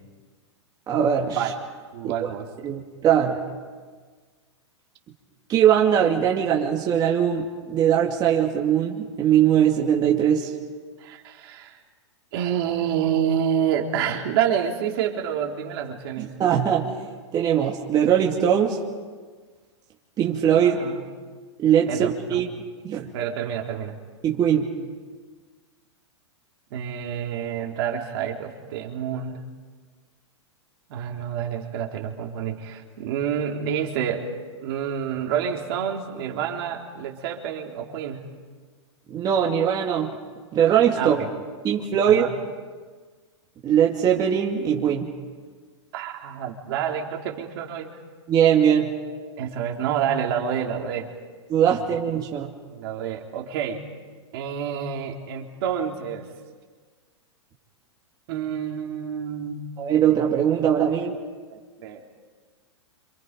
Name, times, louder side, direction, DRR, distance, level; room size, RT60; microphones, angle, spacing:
voice 1, 0.9-1.4 2.0-2.1 2.6-3.4 5.5-10.5 16.2-16.9 17.3-18.8 20.2-20.8 21.6-22.5 22.8-23.1 24.2-24.7 39.1-40.1 40.5-41.2 41.6-42.2 43.6-45.1 48.3-48.9 51.5-52.5 59.8-61.2, right 9 dB, 25° right, -1 dB, 2.5 m, -21 dB
voice 2, 1.9-2.5 11.0-11.8 12.3-16.3 20.6-21.0 21.9-22.4 23.1-24.0 26.7-29.4 30.9-34.3 34.6-38.2 40.9-41.3 42.1-42.3 45.9-48.0 49.4-51.1 51.7-52.0 52.7-53.8 54.3-56.3 58.3-59.6 61.5-62.0, right 8 dB, 55° right, 1 dB, 3.4 m, -28 dB
29.5 x 27.0 x 5.3 m, 1.5 s
hypercardioid pair, 135°, 15 cm